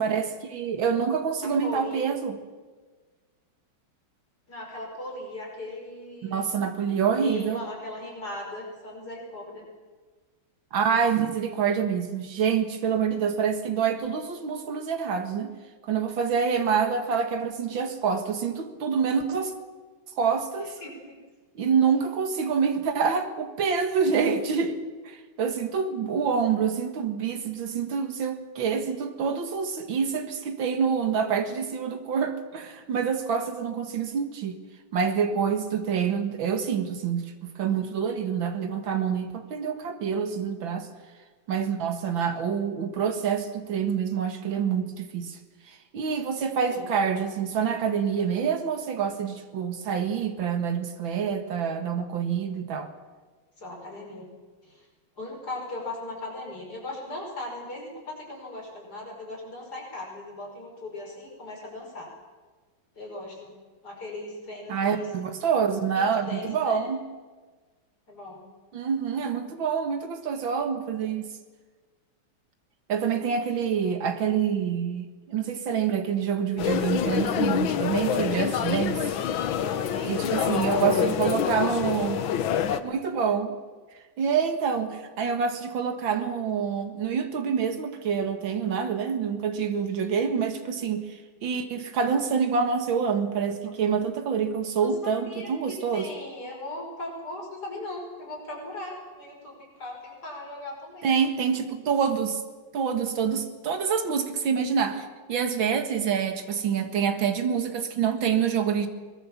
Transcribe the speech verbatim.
Parece que eu nunca consigo A aumentar o poli. peso. Não, aquela poli, Nossa, aquele Napoli é horrível. rima, aquela rimada, só misericórdia. Ai, misericórdia mesmo. Gente, pelo amor de Deus, parece que dói todos os músculos errados, né? Quando eu vou fazer a remada, fala que é pra sentir as costas. Eu sinto tudo menos as costas e nunca consigo aumentar o peso, gente. Eu sinto o ombro, eu sinto o bíceps, eu sinto não sei o quê, eu sinto todos os íceps que tem no, na parte de cima do corpo, mas as costas eu não consigo sentir. Mas depois do treino, eu sinto, assim, tipo, fica muito dolorido, não dá pra levantar a mão nem pra prender o cabelo, assim, dos braços. Mas, nossa, na- o, o processo do treino mesmo, eu acho que ele é muito difícil. E você faz o cardio, assim, só na academia mesmo, ou você gosta de, tipo, sair pra andar de bicicleta, dar uma corrida e tal? Só academia. O único cardio que eu faço na academia. Eu gosto de dançar, né? Às vezes, não pode ser que eu não gosto de fazer nada, eu gosto de dançar em casa. Às vezes eu boto no YouTube assim e começo a dançar. Eu gosto. Aqueles treinos Ai, é mais gostoso, não, beat é muito dance, né? bom. É bom. Uhum, é muito bom, muito gostoso, eu amo fazer isso. Eu também tenho aquele, aquele, eu não sei se você lembra, aquele jogo de videogame que é muito famoso antigamente, o Just Dance. E, tipo assim, eu gosto de colocar no... Muito bom. E aí, então, aí eu gosto de colocar no, no YouTube mesmo, porque eu não tenho nada, né? Nunca tive um videogame, mas, tipo assim, e ficar dançando igual, nossa, eu amo. Parece que queima tanta caloria que eu Não sou tanto, tão sabia que gostoso. tem. Eu vou, pra- vou, não sabia não. Eu vou procurar no YouTube pra tentar jogar também. Tem, tem tipo todos, todos, todos, todas as músicas que você imaginar. E às vezes é tipo assim, tem até de músicas que não tem no jogo original.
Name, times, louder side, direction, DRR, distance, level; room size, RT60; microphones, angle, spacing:
voice 1, 0.0-2.4 6.2-7.6 10.7-15.5 15.8-19.5 20.2-20.7 21.6-24.8 25.0-34.6 34.9-40.9 41.5-45.4 45.7-52.9 64.7-67.1 68.7-71.4 72.9-79.1 80.1-82.2 82.7-83.6 84.2-96.1 101.0-102.4 102.7-108.9, right 6 dB, 70° right, 7 dB, 2.4 m, -27 dB
voice 2, 1.4-2.1 4.5-6.4 7.2-9.6 20.8-21.2 46.7-46.9 53.6-54.3 54.6-54.9 55.2-62.1 63.0-63.5 63.8-65.1 65.9-66.8 68.1-68.4 79.6-82.4 93.6-93.7 94.8-101.1, left 2 dB, 50° left, -1 dB, 5.8 m, -38 dB
sound 1, 76.6-82.8, left 9 dB, 75° left, 1.7 m, -26 dB
22.5 x 20.5 x 7.3 m, 1.4 s
omnidirectional pair, 2.2 m